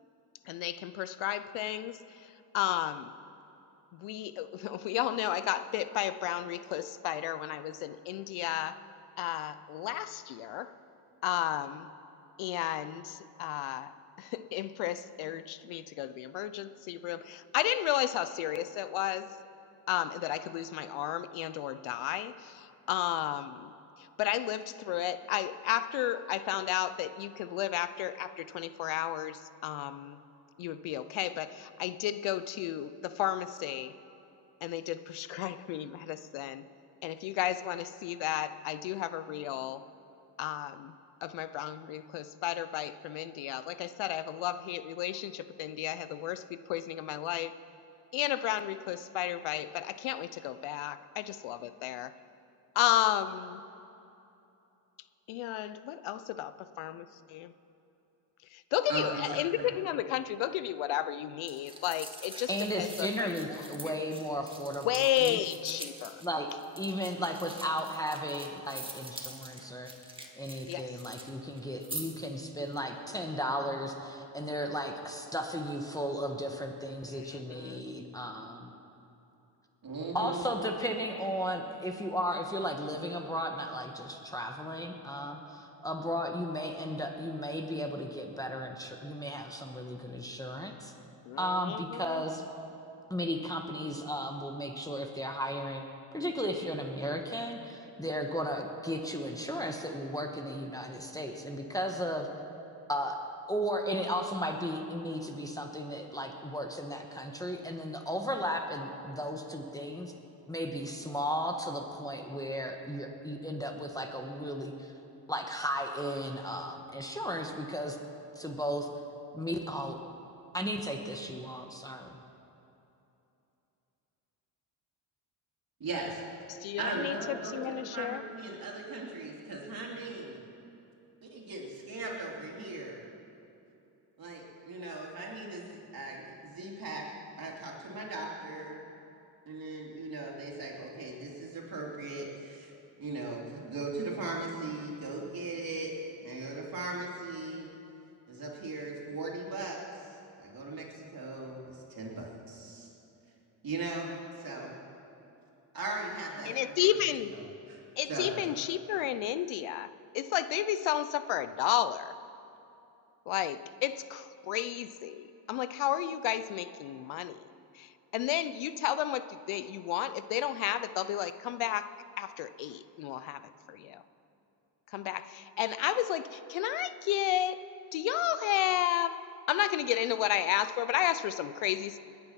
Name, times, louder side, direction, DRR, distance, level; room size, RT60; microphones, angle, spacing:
voice 1, 0.5-3.1 3.9-8.9 9.2-10.7 11.2-11.9 12.4-19.4 19.9-23.7 24.0-30.2 30.6-33.9 34.6-36.6 37.0-39.9 40.4-40.9 41.2-47.6 48.1-52.1 52.8-53.6 55.3-57.5 58.5-63.6 64.8-66.2 70.7-71.0 77.1-77.8 91.3-92.2 126.5-127.1 127.5-128.2 156.4-157.3 158.0-159.9 160.1-162.1 163.3-174.0 174.9-177.6 177.9-182.0, left 13 dB, 90° left, 14 dB, 0.6 m, -33 dB
voice 2, 58.9-59.2 79.8-80.4 125.8-126.2 126.8-130.4 131.2-133.0 134.2-137.0 137.4-138.9 139.5-142.7 143.0-147.7 148.3-152.9 153.6-154.1 154.3-154.7 155.7-156.7 157.3-157.8 158.1-158.4, right 2 dB, 45° right, -1 dB, 3.2 m, -38 dB
sound 1, 61.5-71.3 71.6-72.3 72.6-72.8, right 2 dB, 10° right, 1.6 m, -45 dB
voice 3, 62.5-65.4 66.2-66.5 66.8-69.9 70.4-78.7 80.1-90.9 91.4-92.4 93.1-95.8 96.1-102.3 102.9-103.2 103.5-110.1 110.5-114.9 115.3-118.0 118.3-118.9 119.3-120.0 120.5-122.2, equal, 5° left, 3 dB, 1.3 m, -35 dB
20.5 x 9.4 x 5.8 m, 2.9 s
cardioid pair, 85°, 47 cm